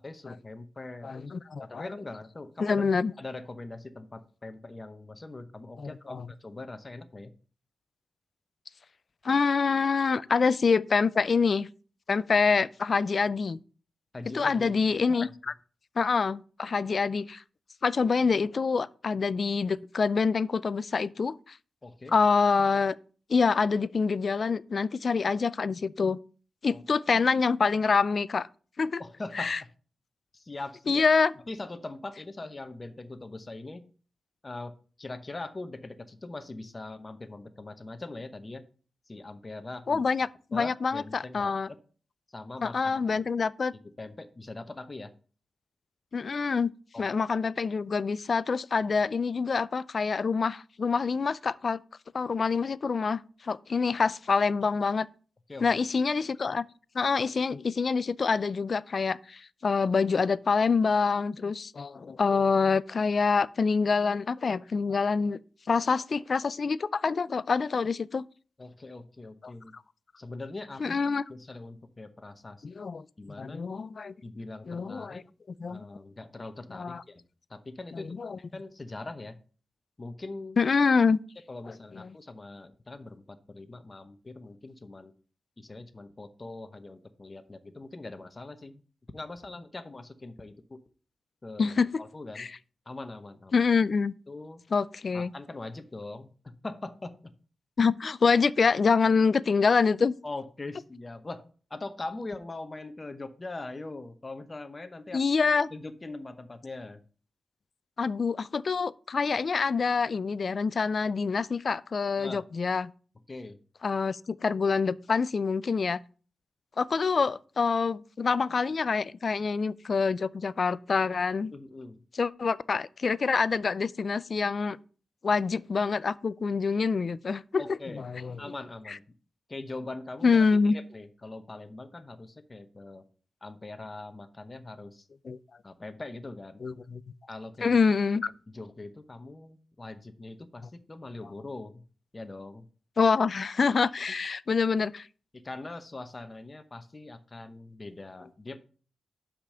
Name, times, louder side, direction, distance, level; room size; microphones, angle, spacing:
voice 1, 0.0-1.3 1.6-2.9 3.2-7.3 14.1-14.7 15.2-15.3 21.8-22.1 26.7-26.8 29.0-29.5 30.3-31.0 31.5-33.8 34.4-38.6 39.1-40.0 40.5-41.5 42.3-43.2 44.0-45.1 46.9-47.1 55.5-55.7 68.6-69.7 70.2-71.0 71.3-72.6 73.2-73.6 74.2-75.2 75.7-77.2 77.5-78.1 78.5-79.4 80.0-80.6 81.5-85.1 85.6-88.8 89.1-90.8 91.4-92.5 92.9-93.7 94.3-94.6 95.1-97.1 100.2-101.4 101.7-105.2 105.7-107.0 112.2-112.4 113.3-113.6 121.5-122.0 127.6-128.0 128.4-129.0 129.5-133.0 133.4-135.1 135.6-136.6 137.3-137.8 138.5-141.8 142.1-142.7 144.1-144.2 145.4-148.6, left 2 dB, 30° left, 0.8 m, -42 dB
voice 2, 1.0-1.9 2.6-3.1 5.8-6.3 9.2-11.7 12.1-13.6 14.3-15.5 16.0-17.4 17.8-21.6 22.1-23.0 23.3-26.2 26.6-28.5 28.8-29.0 29.4-29.6 30.9-31.3 39.9-41.7 42.6-43.7 46.1-46.7 47.0-51.8 52.1-55.1 55.6-56.7 57.0-65.4 65.7-68.3 70.8-71.2 72.6-73.0 73.4-74.1 74.7-75.2 75.6-75.8 76.8-77.0 77.9-78.4 80.6-81.2 91.6-92.0 92.4-92.5 93.5-94.1 94.7-95.3 97.8-100.1 105.1-105.7 108.0-112.9 113.8-116.0 116.8-121.5 122.2-124.8 125.2-127.6 128.1-128.4 128.9-129.0 130.2-130.8 135.3-135.4 136.6-137.0 137.6-138.3 143.0-145.1, left 5 dB, 50° left, 0.3 m, -26 dB
5.8 x 5.0 x 6.7 m
cardioid pair, 80°, 0 cm